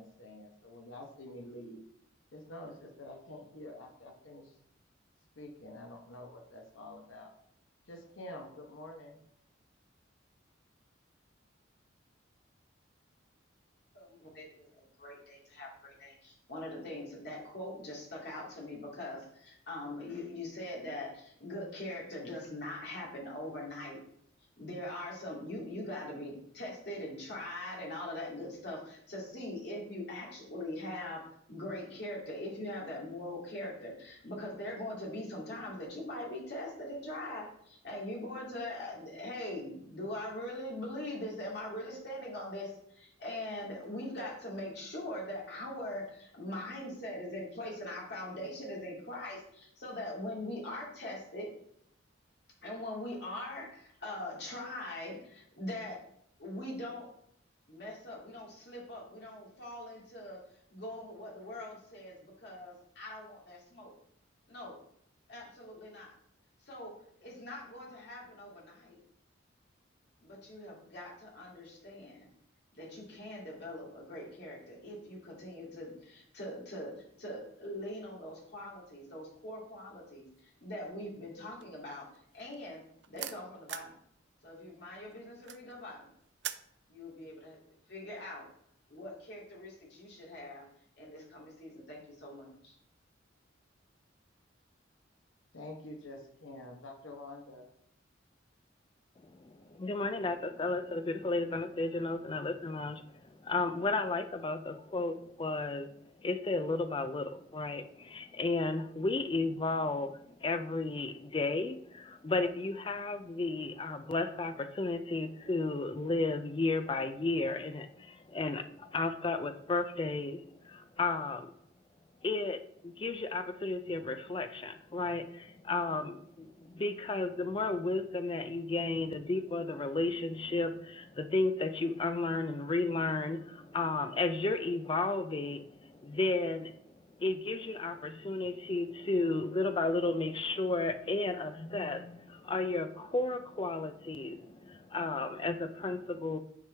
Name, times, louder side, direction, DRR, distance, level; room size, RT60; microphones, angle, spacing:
voice 1, 0.0-1.8 2.3-4.5 5.4-7.3 7.9-9.2 95.5-97.7, left 1 dB, 85° left, 2 dB, 1.0 m, -47 dB
voice 2, 13.9-24.0 24.6-31.2 31.5-51.5 52.6-56.1 56.4-57.1 57.7-60.4 60.7-63.9 64.5-64.8 65.3-66.1 66.6-66.9 67.2-69.0 70.2-72.3 72.7-82.1 82.3-83.9 84.4-86.1 86.9-87.6 87.9-88.5 88.9-90.6 91.0-92.7, left 1 dB, 55° left, -4 dB, 2.6 m, -42 dB
sound 1, 80.4-80.8 81.1-84.0 84.3-86.7, right 11 dB, 65° right, 0.4 m, -43 dB
voice 3, 99.2-105.9 106.2-121.5 122.2-136.8 137.2-146.4, left 3 dB, 25° left, 10 dB, 0.4 m, -33 dB
9.6 x 4.9 x 3.4 m, 0.71 s
head